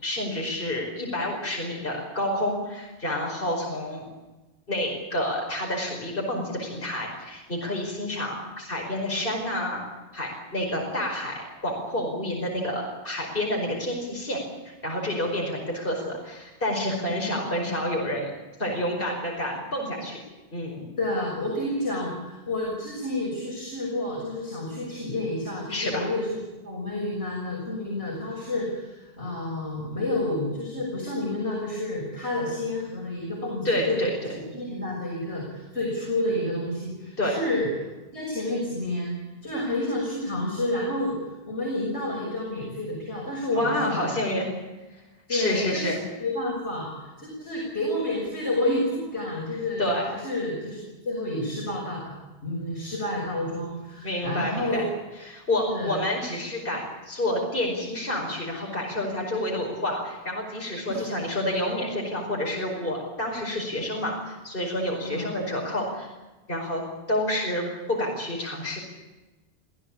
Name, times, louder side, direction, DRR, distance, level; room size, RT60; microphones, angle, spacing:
voice 1, 0.0-4.1 4.7-9.8 10.1-11.3 11.6-14.4 14.7-18.3 18.6-20.2 20.5-20.9 25.7-26.1 33.6-34.3 37.2-37.4 43.5-44.5 45.3-46.0 49.8-50.1 54.0-54.9 55.2-66.1 66.5-66.8 67.1-68.8, left 1 dB, 50° left, -1 dB, 5.4 m, -29 dB
voice 2, 21.0-26.4 26.6-34.0 34.3-37.7 38.1-39.1 39.4-44.2 45.3-52.0 52.4-54.9 55.7-56.0 60.9-61.0 65.1-65.3, left 1 dB, 70° left, -4 dB, 6.6 m, -30 dB
27.0 x 16.0 x 8.6 m, 1.1 s
omnidirectional pair, 1.2 m